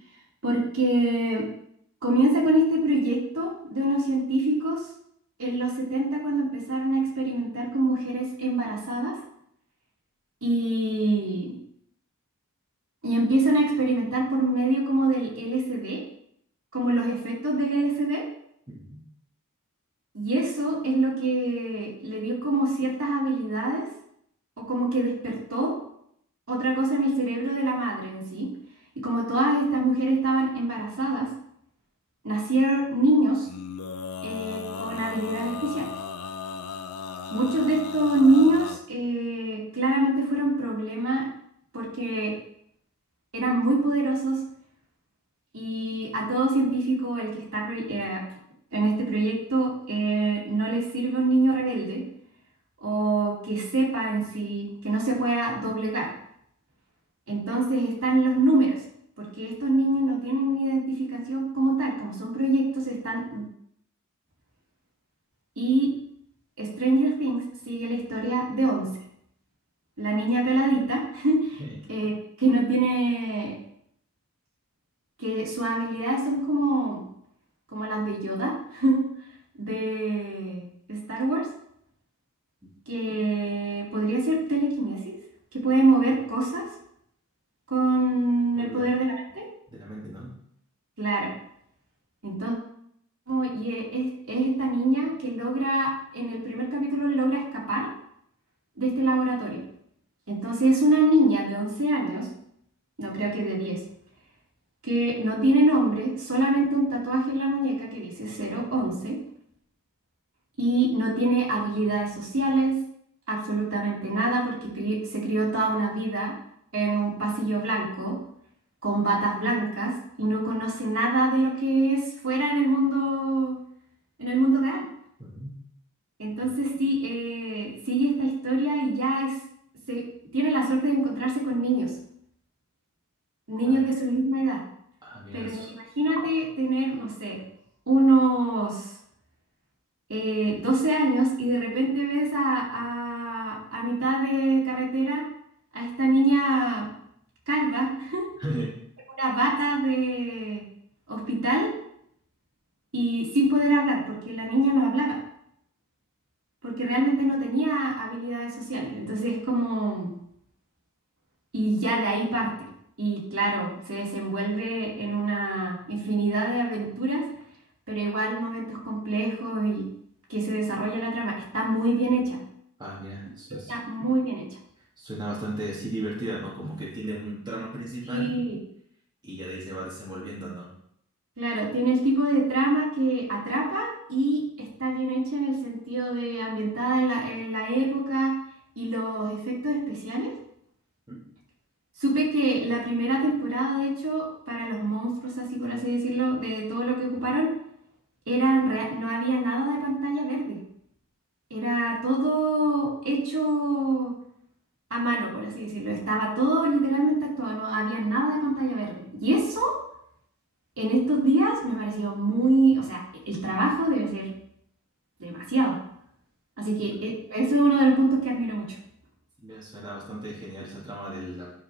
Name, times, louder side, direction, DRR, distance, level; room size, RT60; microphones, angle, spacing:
voice 1, 0.4-1.4 2.0-4.8 5.4-9.1 10.4-11.5 13.0-16.0 16.7-18.2 20.1-23.9 24.7-25.7 26.5-28.5 29.0-31.3 32.2-33.5 34.2-35.9 37.3-41.2 41.7-42.3 43.3-44.4 45.5-48.2 48.7-52.0 52.8-56.1 57.3-58.7 59.2-63.4 65.6-65.9 66.6-68.9 70.0-71.6 71.9-72.1 72.4-73.5 75.2-77.0 77.7-79.0 79.6-80.6 80.9-81.4 82.9-85.1 85.6-86.6 87.7-89.4 91.0-91.3 92.2-92.5 93.3-97.4 97.7-97.9 98.8-99.6 100.3-102.3 103.0-103.8 104.8-109.2 110.6-112.7 113.3-116.3 116.7-118.2 118.8-123.5 124.2-124.8 126.2-129.3 129.9-130.0 130.3-131.9 133.5-134.6 135.3-135.6 136.0-137.4 137.9-138.9 140.1-145.2 145.7-146.9 147.5-148.2 149.2-150.6 151.1-151.7 152.9-155.2 156.6-160.1 161.5-162.5 163.0-167.2 167.9-169.8 170.3-172.4 173.7-174.4 178.1-178.6 181.4-184.4 184.8-188.3 188.8-190.3 192.0-197.5 198.3-200.6 201.5-204.1 204.9-209.7 210.8-213.0 213.3-214.3 215.2-215.8 216.6-218.6, right 2 dB, 65° right, -3 dB, 2.6 m, -25 dB
voice 2, 18.7-19.0 71.6-71.8 88.6-88.9 89.7-90.3 125.2-125.5 126.4-126.5 133.6-133.9 135.0-135.7 148.4-148.7 172.8-173.8 175.0-178.3 179.2-180.7 191.1-191.2 216.8-216.9 219.4-221.5, right 1 dB, 20° right, -5 dB, 2.0 m, -36 dB
Male singing, 33.4-38.8, left 5 dB, 80° left, 0.6 m, -36 dB
9.6 x 6.5 x 3.5 m, 0.69 s
head